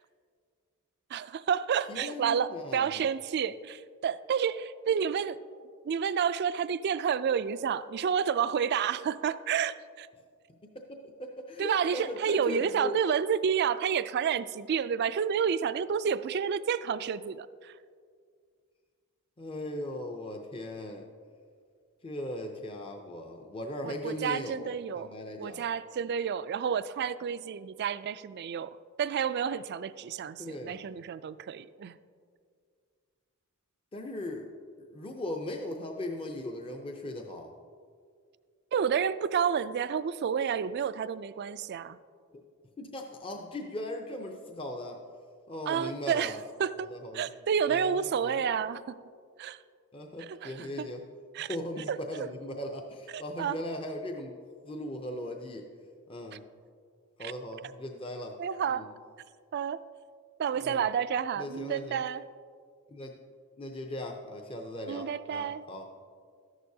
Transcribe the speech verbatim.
完了，不要哦，生气。但但是，那你问你问到说它对健康有没有影响？你说我怎么回答？对吧？你是它有影响，对蚊子叮咬它也传染疾病，对吧？说没有影响，那个东西也不是为了健康设计的。哎呦，我天，这家伙，我这儿我还真没我家真的有。坦有，白来讲，我家真的有。然后我猜估计你家应该是没有，但它又没有很强的指向性，男生对，女生都可以。但是如果没有它，为什么有的人会睡得好？有的人不招蚊子呀，他无所谓啊，有没有他都没关系啊。啊，这原来是这么思考的。哦，啊，对 明白了。好的，好的。对，有的人无所谓啊。嗯，行行行，我明白了，明白了。啊，原来还有这种思路和逻辑。嗯，好的，好的，认栽你好，了。嗯啊，那我们先聊到这儿哈，嗯，那行，拜那行，拜。那那就这样啊，下次再聊嗯，拜啊。拜。好。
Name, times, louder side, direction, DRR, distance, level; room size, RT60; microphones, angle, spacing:
voice 1, 1.1-5.4 5.9-10.1 11.6-17.7 23.8-25.1 25.4-28.7 29.0-32.0 38.7-42.0 45.7-46.9 47.1-49.0 49.4-49.6 50.3-50.9 51.3-51.6 51.9-52.3 53.1-53.6 57.2-57.3 58.4-58.9 59.5-59.8 60.4-62.2 64.9-65.7, right 7 dB, 50° right, 15 dB, 0.3 m, -30 dB
voice 2, 1.9-3.0 10.7-12.9 19.4-21.1 22.0-25.6 30.4-30.8 33.9-34.5 34.9-37.5 42.3-42.4 42.8-45.0 45.5-46.4 46.9-47.3 47.7-48.4 49.9-51.0 51.5-54.3 54.6-55.7 56.1-56.4 57.2-58.4 58.7-58.9 60.6-60.9 61.4-62.0 62.9-63.1 63.6-65.9, left 1 dB, 25° left, 3 dB, 0.6 m, -38 dB
13.5 x 11.0 x 2.7 m, 2.1 s
head